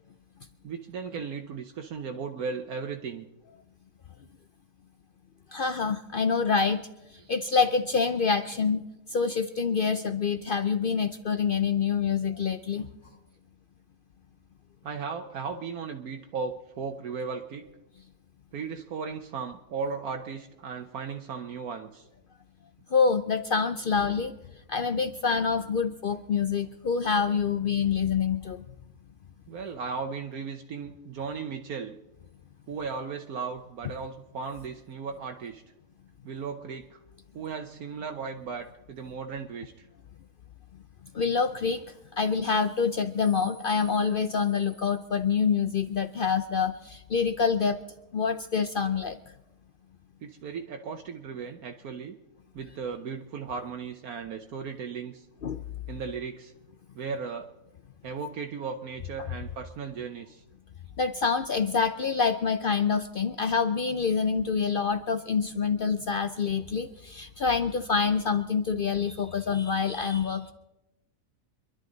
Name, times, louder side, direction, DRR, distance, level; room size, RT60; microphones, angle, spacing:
voice 1, 0.6-3.3 7.2-7.3 14.8-17.7 18.5-22.1 29.5-32.0 32.7-35.6 36.2-37.0 37.3-39.9 50.2-52.1 52.5-55.3 55.9-56.5 56.9-57.5 58.0-60.4, right 5 dB, 70° right, 5 dB, 1.3 m, -36 dB
voice 2, 5.5-6.8 7.1-8.8 9.1-12.9 22.9-24.4 24.7-28.6 41.1-47.8 48.1-49.2 55.4-55.6 61.0-70.5, left 5 dB, 75° left, 9 dB, 0.5 m, -26 dB
26.0 x 11.5 x 3.9 m, 0.98 s
omnidirectional pair, 1.7 m